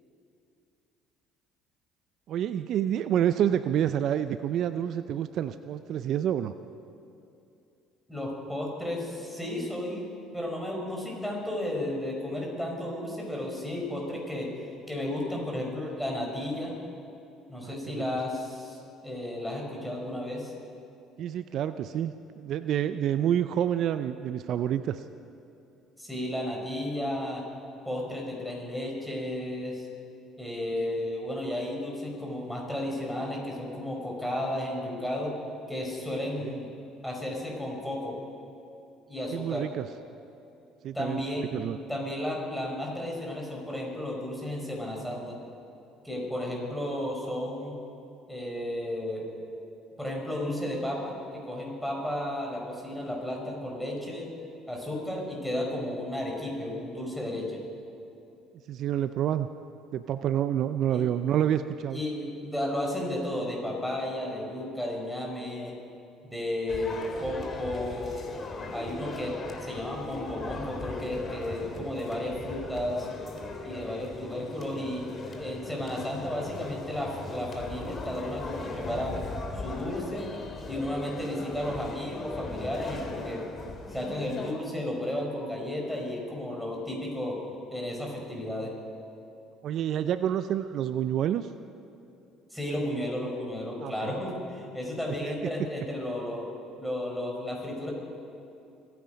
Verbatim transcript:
Oye, ¿y qué- bueno, esto es de comida salada y de comida dulce, ¿te gustan los postres y eso o no? Los postres sí soy, pero no me no soy tanto de, de- de comer tanto dulce, pero sí hay postres que, que me gustan, por ejemplo, la natilla. No sé Ah, qué si rico, sí. las, eh, las has escuchado alguna vez. Sí, sí, claro que sí. De, de, de muy joven era mi- de mis favoritas. Sí, la natilla, postres de tres leches. Eh, bueno, y hay dulces como más tradicionales que son como cocadas, enyucado, que Sí, suelen hacerse con coco y sí, muy azúcar. ricas. Sí, también muy También, ricas. Las- también la- las más tradicionales son, por ejemplo, los dulces en Semana Santa, que por ejemplo son, eh, por ejemplo, dulce de papa, que cogen papa, la cocinan, la aplastan con leche, azúcar y queda como un arequipe, un dulce de leche. Sí, sí, no lo he probado. De papa no, no, no lo había, Y, no lo había escuchado. y da- lo hacen de todo, de papaya, de yuca, de ñame, de coco. Hay uno que se llama mombo mombo, creo que es, que es como de varias frutas y de varios tubérculos. Y en Semana Santa, básicamente, la, las familias, cada una como que prepara su dulce y normalmente visita a los amigos, familiares y como que sacan el dulce, lo prueban con galleta y es como lo típico en esas festividades. Oye, ¿y allá conocen los buñuelos? Sí, los buñuelos, los buñuelos, Ah, claro. Eso también entra en- entre lo, lo, lo- lo- las frituras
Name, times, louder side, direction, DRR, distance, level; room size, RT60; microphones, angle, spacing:
voice 1, 2.3-6.5 17.6-18.0 21.2-25.0 39.3-39.9 40.8-41.2 41.5-41.8 58.7-59.5 59.9-62.0 89.6-91.5 93.8-93.9 95.2-95.3, right 10 dB, 60° right, 12 dB, 0.4 m, -28 dB
voice 2, 8.1-14.5 14.9-16.7 17.5-20.5 26.0-27.4 27.8-29.9 30.4-35.3 35.7-36.7 37.0-38.2 39.1-39.7 40.9-41.5 41.9-45.4 46.0-47.8 48.3-49.3 50.0-54.3 54.7-57.6 60.9-61.0 61.9-65.7 66.2-68.2 68.7-73.1 73.6-75.1 75.4-79.2 79.5-80.3 80.7-83.5 83.9-87.4 87.7-88.7 92.5-96.5 96.8-97.9, left 1 dB, ahead, -2 dB, 4.9 m, -33 dB
sound 1, 66.7-84.5, left 3 dB, 35° left, 2.2 m, -39 dB
26.0 x 9.4 x 5.2 m, 2.7 s
supercardioid pair, 80°, 0 cm